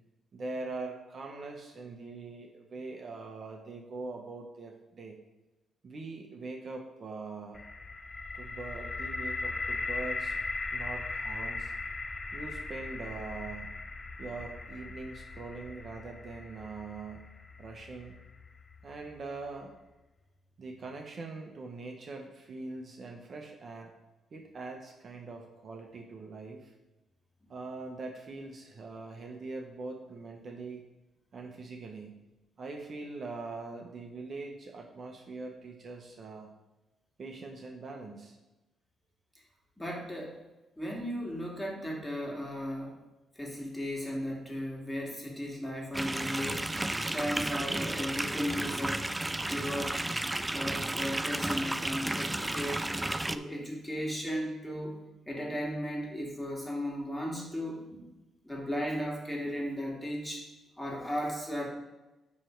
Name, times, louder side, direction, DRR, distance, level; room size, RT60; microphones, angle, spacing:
voice 1, 0.3-5.2 5.8-7.6 8.3-10.4 10.7-11.7 12.3-13.8 14.2-18.2 18.8-19.7 20.6-23.9 24.3-26.7 27.5-30.8 31.3-32.3 32.6-36.5 37.2-38.4, right 3 dB, 50° right, 2 dB, 0.9 m, -42 dB
sound 1, 7.5-19.4, left 3 dB, 30° left, 0.6 m, -39 dB
voice 2, 39.8-40.4 40.8-43.0 43.4-46.7 47.1-49.0 49.5-50.0 50.5-52.8 53.2-55.0 55.3-58.1 58.4-60.5 60.8-61.7, equal, 10° left, -2 dB, 2.0 m, -36 dB
sound 2, 45.9-53.4, right 1 dB, 15° right, 0.3 m, -33 dB
9.5 x 3.3 x 4.5 m, 1.0 s
cardioid pair, 75°, 0 cm